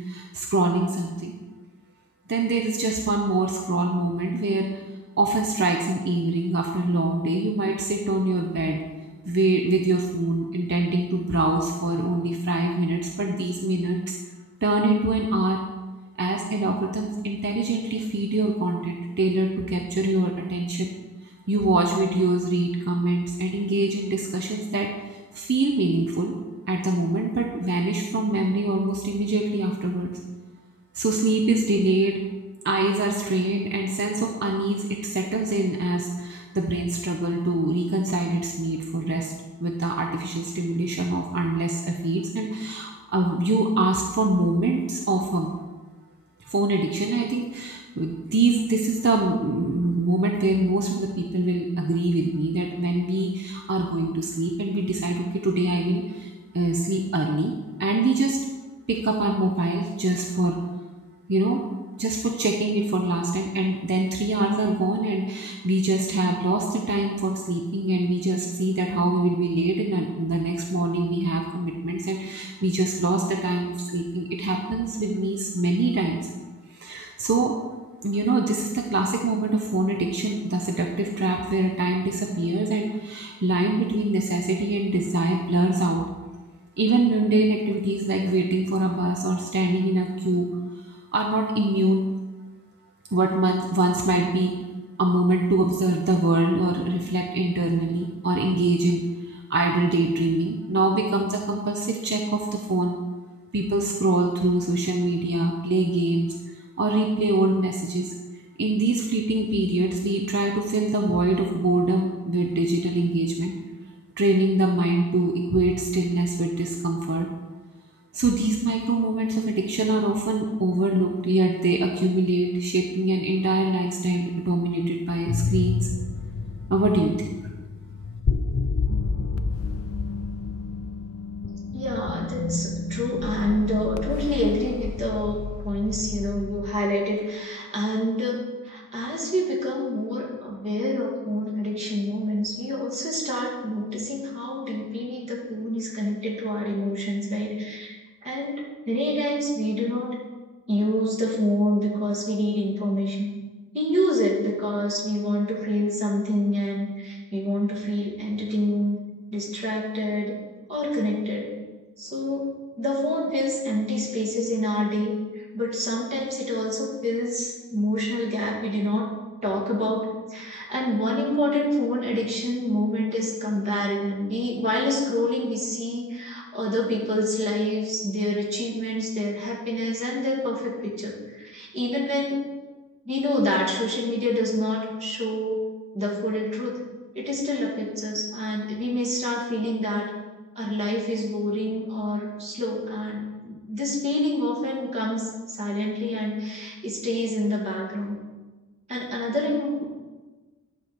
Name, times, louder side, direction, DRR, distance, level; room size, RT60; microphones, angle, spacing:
voice 1, 0.0-1.3 2.3-4.8 5.2-8.8 9.3-14.2 14.6-15.6 16.2-20.9 21.2-26.3 26.7-30.1 30.9-32.2 32.6-39.3 39.6-45.5 46.4-57.5 57.8-58.4 58.9-60.6 61.3-61.6 62.0-76.3 76.7-77.5 78.0-86.0 86.8-90.5 90.9-92.0 93.1-94.6 95.0-102.9 103.5-108.1 108.6-113.5 114.2-117.3 118.1-125.9 126.7-127.3, right 2 dB, 50° right, 3 dB, 0.7 m, -24 dB
sound 1, 125.3-136.7, left 4 dB, 70° left, 0.5 m, -29 dB
voice 2, 131.7-150.1 150.7-153.3 153.7-159.0 159.3-160.4 160.7-161.5 162.0-162.5 162.8-169.1 169.4-182.4 183.1-185.6 185.9-186.8 187.1-190.1 190.6-198.2 198.9-199.9, left 1 dB, 30° right, -3 dB, 2.3 m, -27 dB
10.5 x 4.6 x 6.9 m, 1.3 s
head